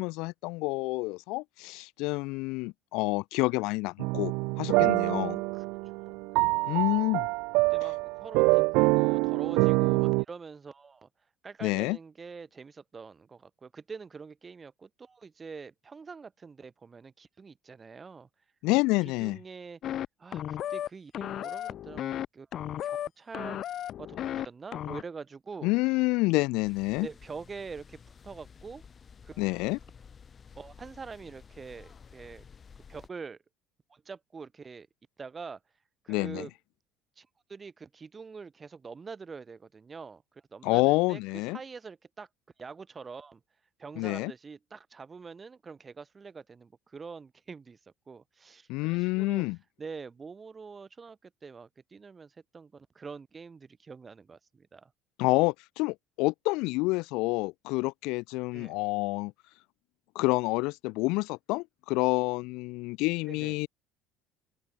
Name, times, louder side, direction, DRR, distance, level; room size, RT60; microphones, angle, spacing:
voice 1, 0.0-5.4 6.7-7.3 11.6-12.0 18.6-19.4 25.6-27.1 29.4-29.8 36.1-36.5 40.6-41.6 44.0-44.3 48.7-49.6 55.2-59.3 60.1-63.7, left 24 dB, 75° left, 0.5 m, -28 dB
sound 1, 4.0-10.2, right 27 dB, 80° right, 0.4 m, -26 dB
voice 2, 7.7-11.1 11.4-18.3 19.0-19.8 20.2-22.5 22.8-23.6 24.0-25.7 27.0-28.8 29.2-29.5 30.5-32.5 32.9-33.4 33.9-34.9 35.2-35.6 36.0-36.5 37.2-42.3 42.6-43.4 43.8-47.8 48.1-49.4 49.8-54.9 58.5-58.8 63.3-63.5, right 5 dB, 20° right, 1.8 m, -45 dB
sound 2, 19.8-20.1 20.3-20.9 21.1-22.3 22.5-23.1 23.3-24.5 24.7-25.0, left 11 dB, 45° left, 1.4 m, -34 dB
sound 3, 26.6-33.1, left 6 dB, 25° left, 5.2 m, -52 dB
open air
cardioid pair, 145°, 0 cm